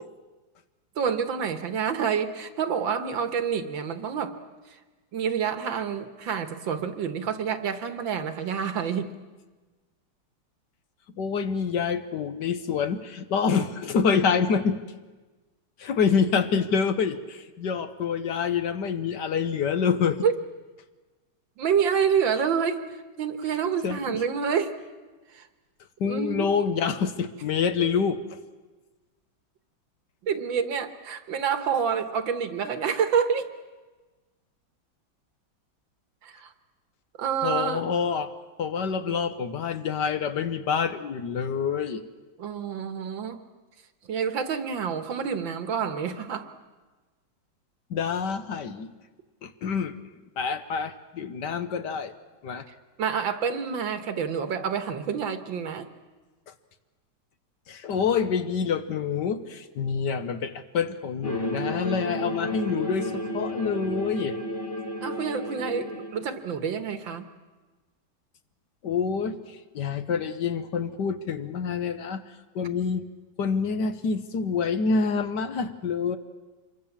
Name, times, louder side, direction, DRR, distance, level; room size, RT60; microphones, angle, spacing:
voice 1, 1.0-4.4 4.7-4.8 5.1-9.1 20.2-20.3 21.6-22.8 23.2-24.8 25.3-25.5 26.0-26.5 27.8-27.9 30.2-33.5 36.2-36.5 37.2-37.9 42.4-43.4 44.1-46.5 52.7-55.9 65.0-67.3, right 7 dB, 75° right, 9 dB, 2.1 m, -28 dB
voice 2, 11.2-14.8 15.8-20.2 23.8-24.2 26.0-28.4 37.4-38.3 38.6-42.0 47.9-48.9 49.4-49.9 50.4-52.1 52.4-52.7 57.7-64.4 68.8-72.2 72.5-73.1 73.4-76.2, left 6 dB, 60° left, 10 dB, 1.6 m, -27 dB
sound 1, 61.2-66.3, left 1 dB, 35° left, 3.2 m, -32 dB
26.0 x 22.5 x 7.3 m, 1.3 s
omnidirectional pair, 2.1 m